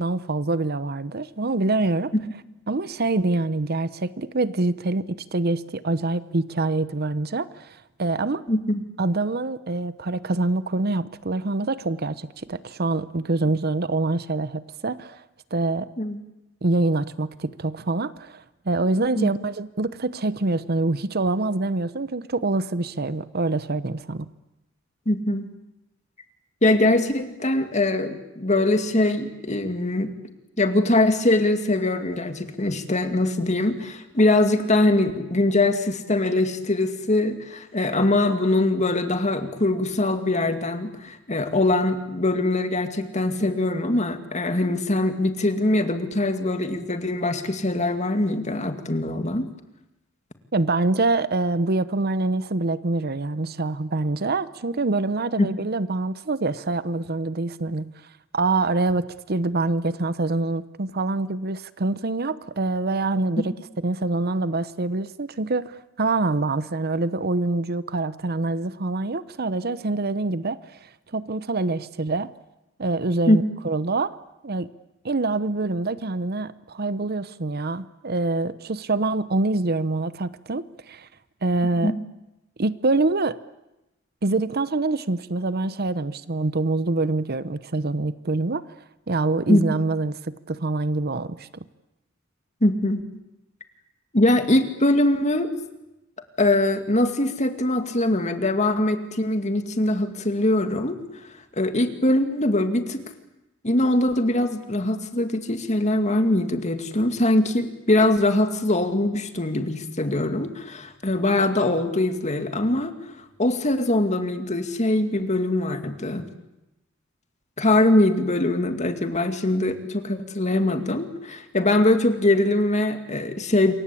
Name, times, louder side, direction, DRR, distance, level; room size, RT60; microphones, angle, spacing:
voice 1, 0.0-2.1 2.7-8.4 9.0-15.2 15.5-15.9 16.6-24.3 50.5-57.9 58.3-63.5 63.8-70.6 71.1-72.3 72.8-74.1 74.4-74.7 75.0-81.1 81.4-81.9 82.6-83.4 84.2-88.6 89.1-91.5, right 2 dB, 50° right, 15 dB, 0.9 m, -25 dB
voice 2, 8.5-8.8 16.0-16.2 19.2-19.3 25.1-25.5 26.6-30.1 30.6-49.5 55.4-55.5 73.3-73.4 81.8-81.9 89.5-89.7 92.6-93.0 94.1-95.5 96.4-101.0 101.6-103.0 103.6-112.9 113.4-116.3 117.6-123.7, left 1 dB, 35° left, 7 dB, 2.3 m, -22 dB
27.5 x 23.5 x 8.6 m, 0.94 s
head